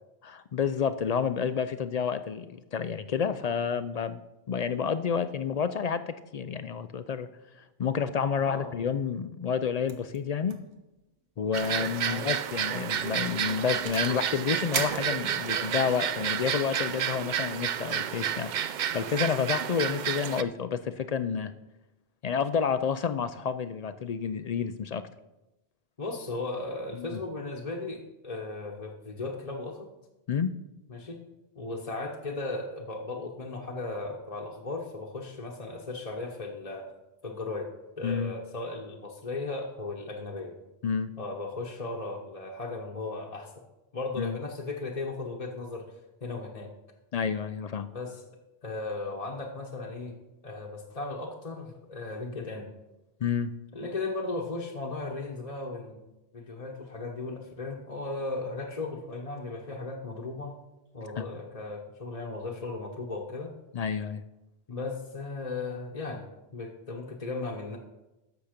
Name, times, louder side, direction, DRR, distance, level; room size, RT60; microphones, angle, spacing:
voice 1, 0.2-4.2 4.5-7.3 7.6-10.6 11.4-18.5 18.9-21.5 22.2-25.0 27.0-27.2 30.3-30.5 38.0-38.3 40.8-41.1 44.2-44.4 47.1-47.9 53.2-53.5 61.2-61.3 63.7-64.2, left 6 dB, 60° left, 12 dB, 0.4 m, -29 dB
sound 1, 9.9-10.2 10.5-10.7 11.0-11.1 11.6-11.9 12.3-12.5 13.0-14.2 14.7-15.7, right 5 dB, 90° right, 1.4 m, -38 dB
sound 2, 11.5-20.4, right 9 dB, 55° right, 0.5 m, -31 dB
voice 2, 26.0-29.9 30.9-31.2 31.6-36.9 37.2-40.6 41.2-43.6 43.9-45.9 46.2-46.7 47.9-48.2 48.6-50.2 50.4-52.7 53.7-56.0 56.3-60.6 60.9-63.5 64.7-66.3 66.5-67.8, left 3 dB, 35° left, -1 dB, 1.0 m, -36 dB
12.0 x 7.1 x 5.1 m, 0.98 s
omnidirectional pair, 1.1 m